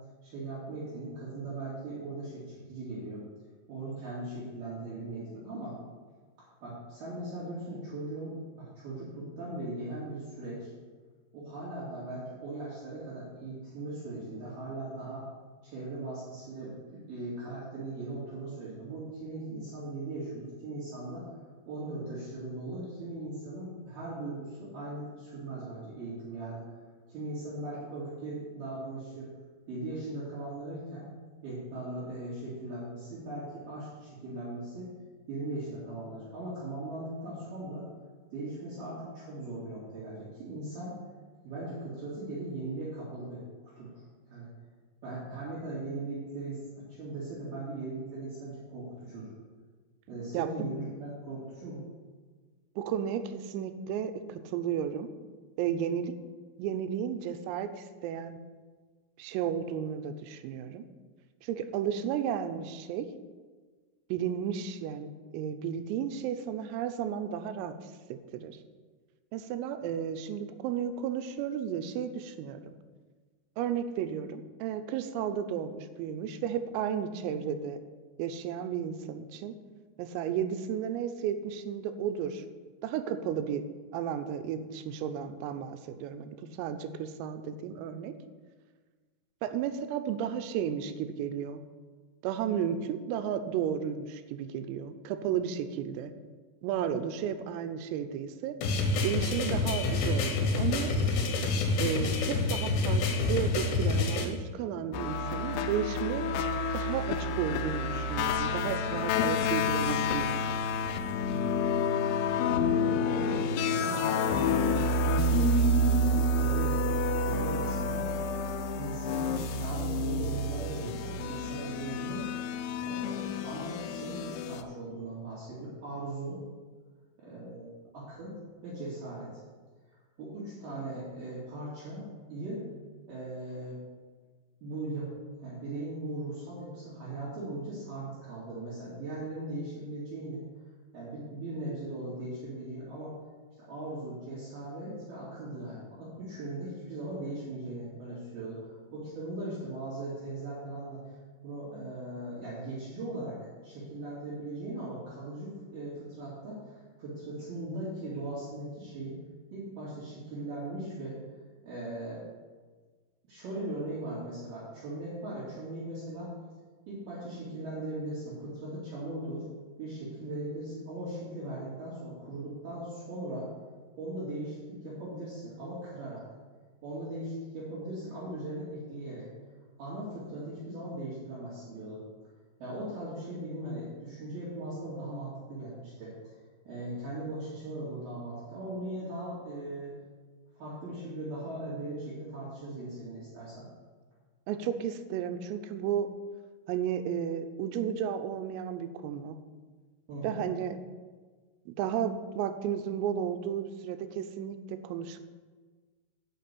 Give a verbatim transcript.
şey yapma yeteneği kadında belki orada şey çekici geliyor. Onu kendi şekillendirebilme yeteneği. Ama bak sen mesela diyorsun ya çocuğun bak çocukluktan beri gelen bir süreç. O hala da belki o yaşlara kadar eğitilme sürecinde hala daha çevre baskısıyla e, karakterine yeni oturma sürecinde. Bu kimi insan yedi yaşıyordur, kimi insan da on dört yaşlarında olur. Kimi insanın her duygusu aynı sürmez bence eğitim. Yani kimi insanın belki öfke davranışı yedi yaşında tamamlanırken et davran e, şekillenmesi, belki aşk şekillenmesi yirmi yaşında tamamlanacak. Ama tamamlandıktan sonra değişmesi artık çok zor bir noktaya gelecek ki insan bence fıtratı gereği yeniliğe kapalı bir kutudur. Yani ben her ne kadar yeniliklere açığım dese de bence yenilikler insan için korkutucudur. Ee, senin Ya bu yenilikler korkutucu mu? bu konuya kesinlikle katılıyorum. E, yenilik yeniliğin cesaret isteyen bir şey olduğunu da düşünüyorum. Çünkü alışılagelmiş şey bilinmiş yani e, bildiğin şey sana her zaman daha rahat hissettirir. Mesela e, şimdi bu konuyu konuşuyoruz ya şey düşünüyorum. Örnek veriyorum. e, kırsalda doğmuş, büyümüş ve hep aynı çevrede yaşayan bir insan için mesela yedisinde neyse yetmişinde odur. Daha kapalı bir alanda yetişmiş olandan bahsediyorum. Hani bu sadece kırsal dediğim örnek. Ben, mesela bu daha şeymiş gibi geliyor. Daha mümkün, daha doğruymuş gibi geliyor. Kapalı bir şekilde varoluşu hep aynı şeydeyse değişimi daha zor. Ama e, çok daha farklı etkiler maruz kalan bir insanın değişime daha açık olduğunu düşünüyorum. Daha rahat olduğunu olduğundan bahsediyor. Arzu, e, akıl ve cesaret. Bu üç tane e, parçayı e, bu yap, yani bireyin bu ruhsal yapısı hayatı boyunca sabit kaldırır. Mesela diğerlerinin değişebileceğini, yani bir, bir nebze de olsa değişebileceğini ama işte arzu, cesaret ve akıldı galiba. Üçünün de hiçbir zaman değişmeyeceğini öne sürüyordu. O kitabında işte bazı tezler falan da bunu e, yani geçici olarak şekillendirebileceğini ama kalıcı e, fıtratta fıtratındaki doğasındaki şeyi ilk başta şekillenmiş ve e, şöyle bir örneği var mesela. Çömlek var ya çömleği mesela ilk başta şekillendirebilirsin. Fıtratı çamurdur. Bir şekil verebilirsin. Ama o şekli verdikten sonra kuruduktan sonra onda değişiklik yapabilirsin ama kırarak. Onda değişiklik yapabilirsin ama üzerine ekleyerek. Ana fıtratı hiçbir zaman değiştiremezsin diyordu. Yani o tarz bir şey benim hani düşünce yapım aslında daha mantıklı gelmişti. Ee, kendi bakış açıma da bu daha mantıklı. Ama bunu yine daha e, farklı bir şekilde daha e, derin bir şekilde tartışırız yine seninle istersen. Ay, çok isterim çünkü bu hani e, ucu bucağı olmayan bir konu Hı ve hı. hani daha vaktimizin bol olduğu bir sürede kesinlikle konuş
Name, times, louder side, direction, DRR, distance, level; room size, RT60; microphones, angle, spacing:
voice 1, 0.2-3.2 3.7-5.8 6.6-10.7 11.3-15.2 15.6-21.3 21.7-26.6 27.1-29.3 29.7-31.1 31.4-34.9 35.3-37.9 38.3-40.9 41.4-43.4 43.7-44.5 45.0-49.3 50.1-51.8 112.4-118.1 118.7-122.3 122.8-126.4 127.2-128.3 128.6-129.3 130.2-132.6 133.1-133.8 134.6-135.1 135.4-140.4 140.9-143.2 143.7-151.1 151.4-153.4 153.6-159.2 159.5-161.1 161.6-162.2 163.3-166.3 166.9-169.5 169.8-173.5 174.0-176.2 176.8-179.3 179.8-182.0 182.6-186.3 186.6-189.9 190.5-193.7 200.1-200.4, right 2 dB, 55° right, -9 dB, 4.1 m, -39 dB
voice 2, 52.8-55.1 55.6-56.2 56.6-58.4 59.2-60.8 61.4-63.1 64.1-68.6 69.3-72.7 73.6-77.8 78.2-79.5 80.0-82.4 82.8-83.7 83.9-88.2 89.4-91.6 92.2-96.1 96.6-98.6 99.0-100.9 101.8-106.3 106.7-110.5 194.5-196.1 196.7-199.4 200.2-200.8 201.7-205.2, right 8 dB, 90° right, 9 dB, 3.4 m, -33 dB
sound 1, 98.6-104.2, left 3 dB, 70° left, 3.0 m, -28 dB
sound 2, 104.9-124.6, left 2 dB, 90° left, 3.4 m, -29 dB
9.3 x 6.2 x 8.3 m, 1.4 s
omnidirectional pair, 5.9 m